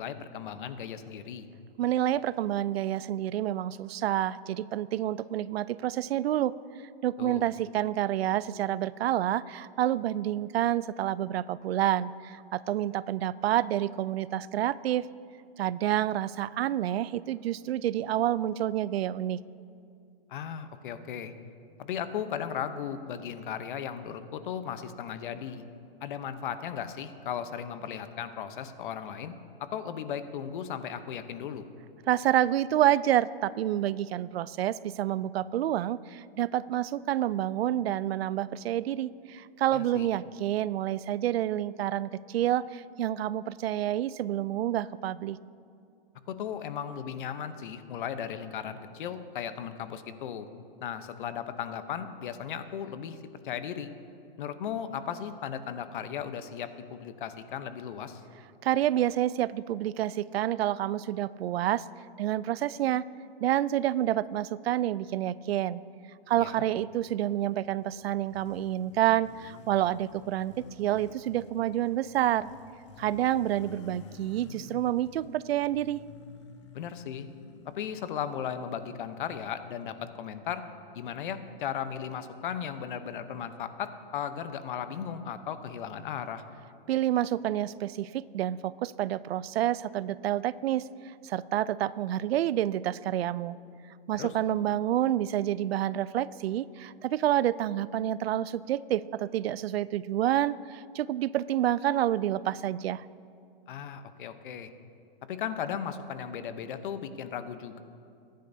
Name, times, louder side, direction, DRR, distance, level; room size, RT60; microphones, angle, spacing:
voice 1, 0.0-1.5 7.2-7.4 20.3-21.3 21.8-25.6 26.0-29.3 29.6-31.7 39.7-40.1 46.3-50.5 50.8-53.2 53.4-53.9 54.4-58.2 66.4-66.7 76.7-77.3 77.7-80.6 80.9-86.4 94.1-94.3 103.7-104.7 105.3-107.8, left 8 dB, 55° left, 10 dB, 0.9 m, -36 dB
voice 2, 1.8-6.5 7.0-15.1 15.6-19.4 32.1-45.4 58.6-61.8 62.2-63.0 63.4-65.8 66.3-70.5 70.8-72.5 73.0-76.0 86.9-90.8 91.2-93.6 94.1-103.0, right 12 dB, 80° right, 19 dB, 0.5 m, -28 dB
Motorcycle, 67.4-80.1, left 7 dB, 30° left, 0.4 m, -53 dB
24.5 x 10.5 x 2.7 m, 2.4 s
hypercardioid pair, 160°, 30 cm